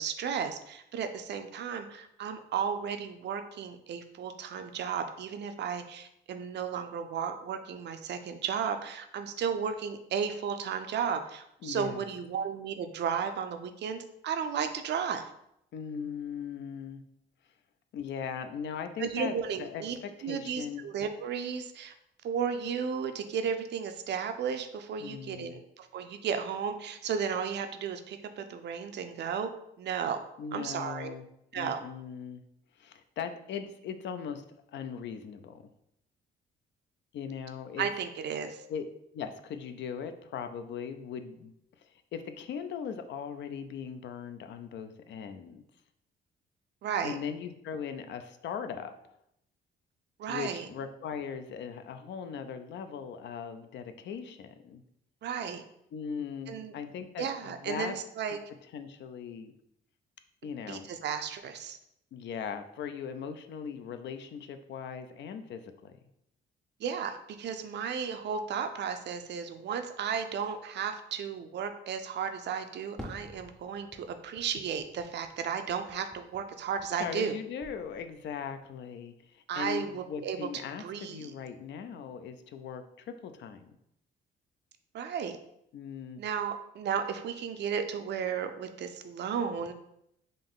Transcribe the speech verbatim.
stressed, but at the same time, I'm already working a full-time job. Even if I am no longer wa working my second job, I'm still working a full-time job. So what are Yes. you wanting me to drive on the weekends? I don't like to drive. Mm. Yeah, no, I But think you're that wanting the me to do these expectation deliveries for you to get everything established before you get in mm, before you get home, so then all you have to do is pick up at the reins and go? No, I'm sorry. no, No. mm-mm. That it's it's almost unreasonable, you know? I It's think it is. it yes, could you do it? Probably. Would if the candle is already being burned on both ends, Right, and then you throw in a startup, which right, requires a, a whole nother level of dedication. right, Mm, and I think that yeah, and then that it's could like, potentially, you be know, disastrous. yeah, for you emotionally, relationship wise, and physically. Yeah, because my whole thought process is once I don't have to work as hard as I do, I am going to appreciate the fact that I don't have to work as hard as I How did do. you do? Exactly. I And will be what's able being to asked of you breathe. right now is to work triple time. Right. Mm, Now now if we can get it to where with this loan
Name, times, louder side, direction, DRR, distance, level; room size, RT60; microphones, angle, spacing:
voice 1, 0.0-15.2 19.0-20.0 20.2-21.9 22.2-29.5 29.8-30.2 30.5-31.1 31.5-31.8 37.8-38.6 46.8-47.2 50.2-50.7 55.2-55.6 56.5-56.7 57.2-58.4 60.7-61.8 66.8-77.4 79.5-80.4 80.8-81.3 84.9-85.4 86.2-89.7, right 7 dB, 60° right, 8 dB, 0.5 m, -34 dB
voice 2, 11.6-12.0 15.7-17.0 17.9-20.8 25.0-25.6 30.4-31.2 31.5-32.4 32.8-35.7 37.1-37.9 38.7-38.8 39.1-41.5 41.8-45.6 47.0-48.9 50.3-54.8 55.9-58.0 58.7-59.5 60.4-60.9 62.1-65.9 77.0-83.7 85.7-86.2, left 7 dB, 65° left, 9 dB, 0.4 m, -39 dB
Fireworks, 73.0-77.3 77.6-78.4, equal, 5° left, 0.5 m, -50 dB
3.8 x 2.6 x 3.6 m, 0.77 s
cardioid pair, 90°, 20 cm